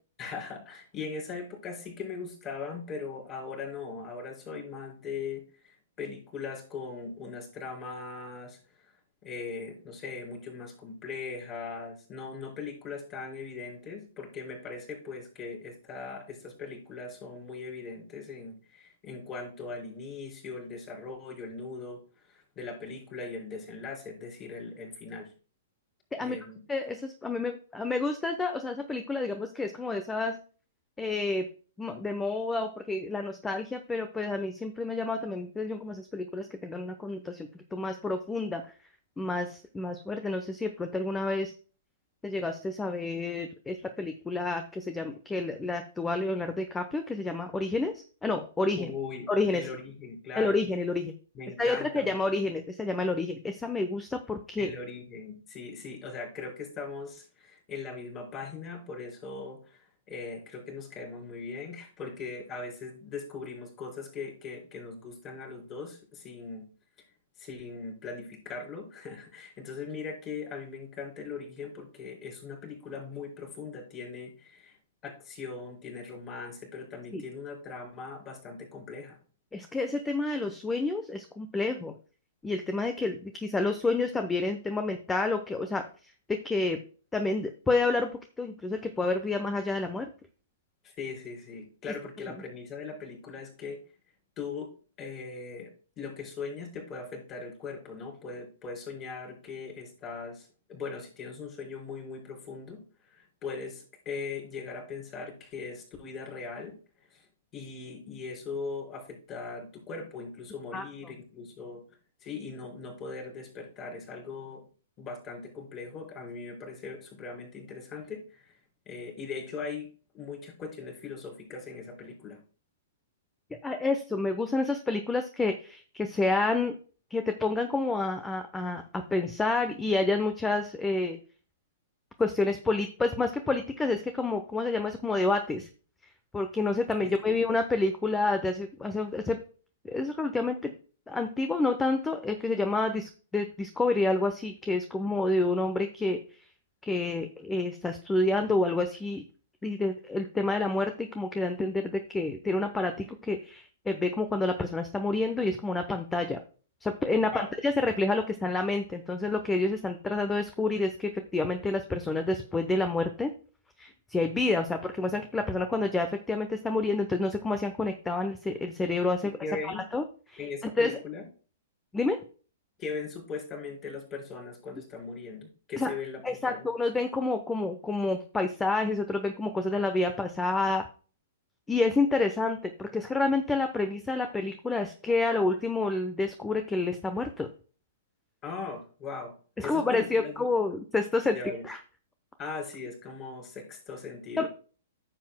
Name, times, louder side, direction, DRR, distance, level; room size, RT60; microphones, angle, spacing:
voice 1, 0.2-8.6 9.2-22.0 22.3-25.3 26.2-26.6 48.8-50.6 51.3-52.2 54.6-66.7 67.4-74.8 75.0-79.2 90.8-93.8 94.4-94.7 95.0-102.8 103.1-106.7 107.1-107.2 107.5-111.8 112.2-114.6 115.0-118.5 118.9-119.9 120.1-122.4 137.0-137.4 157.2-157.5 169.4-169.8 170.4-171.3 172.8-176.7 188.4-189.3 189.6-190.5 191.3-191.6 192.4-194.5, left 4 dB, 30° left, 0 dB, 4.3 m, -40 dB
voice 2, 26.7-30.4 31.0-31.5 31.8-38.6 39.2-41.5 42.2-48.9 49.3-49.7 50.4-51.1 51.6-54.7 77.1-77.2 79.5-81.9 82.4-85.9 86.3-86.8 87.1-90.1 110.7-110.8 123.5-126.8 127.1-131.2 132.2-135.7 136.3-139.4 139.9-140.7 141.1-146.2 146.8-149.3 149.6-156.4 156.8-163.3 163.8-169.4 169.6-171.0 171.9-172.2 175.8-175.9 176.2-180.8 181.7-187.5 189.6-191.4 191.6-191.8 194.4-194.5, left 3 dB, 10° left, 8 dB, 0.8 m, -29 dB
14.5 x 7.3 x 2.2 m, 0.39 s
figure-of-eight pair, 110°, 0 cm